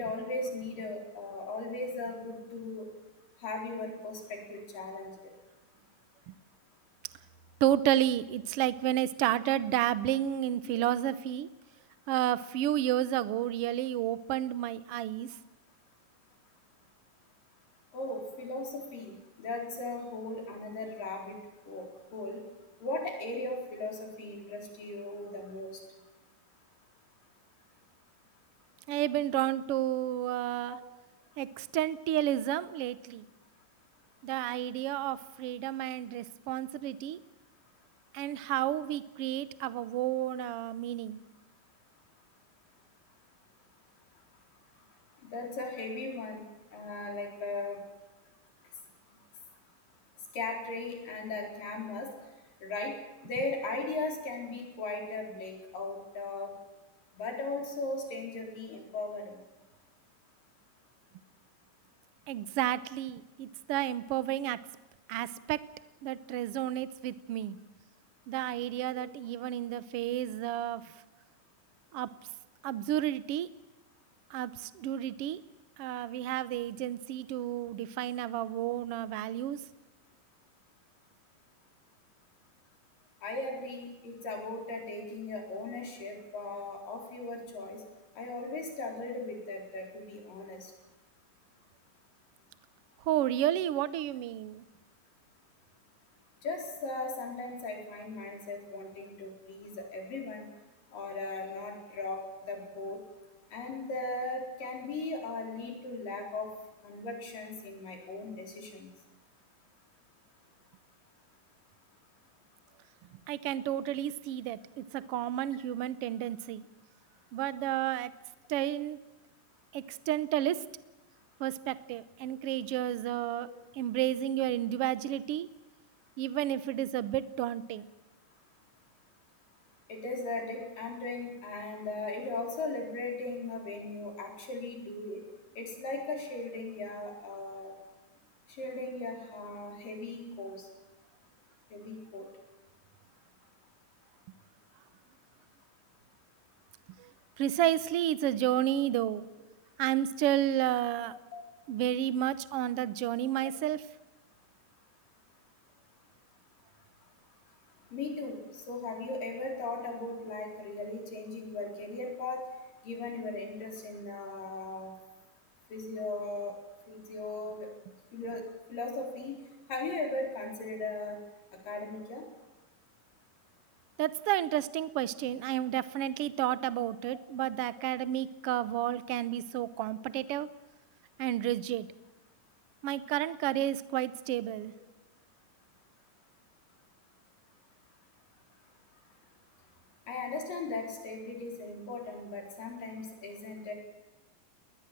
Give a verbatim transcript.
always need a uh, always uh, good to have your perspective challenged. Totally. It's like when I started dabbling in philosophy a few years ago, really opened my eyes. Oh, philosophy. That's a whole another rabbit ho- hole. What area of philosophy interests you the most? I've been drawn to uh, existentialism lately. The idea of freedom and responsibility, and how we create our own uh, meaning. That's a heavy one, uh, like a Scattery and a Camus, right? Their ideas can be quite a break out, uh, but also strangely empowering. Exactly. It's the empowering as- aspect that resonates with me. The idea that even in the face of abs- absurdity, absurdity, uh, we have the agency to define our own uh, values. I agree, it's about uh, taking uh, ownership uh, of your choice. I always struggled with that, uh, to be honest. Oh, really? What do you mean? Just uh, sometimes I find myself wanting to please everyone or uh, not rock the boat, and that can be uh, lead to lack of convictions in my own decisions. I can totally see that. It's a common human tendency. But the extent, extentalist perspective encourages uh, embracing your individuality, even if it is a bit daunting. It is a tip entering, and uh, it also liberating uh, when you actually do it. It's like a shielding your uh, shielding your uh, heavy coat, heavy coat. Precisely, it's a journey though. I'm still uh, very much on the journey myself. Me too. So, have you ever thought about like really changing your career path, given your interest in uh, physio, physio, philo- philosophy? Have you ever considered uh, academia? That's the interesting question. I have definitely thought about it, but the academic uh, world can be so competitive and rigid. My current career is quite stable. I understand that stability is important, but sometimes isn't it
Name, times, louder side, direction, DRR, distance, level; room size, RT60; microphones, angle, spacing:
voice 1, 0.0-2.9 3.4-5.1 10.6-10.8 17.9-21.4 21.7-21.9 22.1-22.4 22.8-25.8 30.7-30.8 40.4-40.5 45.3-46.4 46.7-47.8 50.3-52.1 52.6-52.9 53.2-56.5 57.1-59.4 68.9-69.0 83.2-87.8 88.2-90.7 96.4-100.5 100.9-102.2 102.5-103.0 103.5-106.5 106.8-108.9 123.2-123.6 129.9-135.2 135.6-137.7 138.6-140.7 141.7-142.3 151.3-151.4 153.4-153.5 157.9-162.4 162.8-164.9 165.7-166.5 166.9-167.7 168.1-168.4 168.7-169.3 169.7-171.2 171.7-172.2 190.1-193.7, left 2 dB, 90° left, 1 dB, 5.9 m, -38 dB
voice 2, 7.6-11.5 12.1-15.3 28.9-30.8 31.4-33.3 34.2-37.2 38.1-41.2 62.3-64.6 65.1-65.6 66.0-67.6 68.3-70.8 71.9-72.1 72.6-73.5 74.3-75.4 75.8-79.6 93.1-94.6 113.3-116.6 117.3-118.1 118.5-119.0 119.7-120.6 121.4-123.5 123.8-125.5 126.2-127.9 147.0-147.1 147.4-149.3 149.8-151.1 151.7-153.8 174.0-180.5 181.2-181.9 182.8-184.7, right 12 dB, 90° right, 15 dB, 1.3 m, -31 dB
21.0 x 20.0 x 7.6 m, 1.1 s
omnidirectional pair, 3.8 m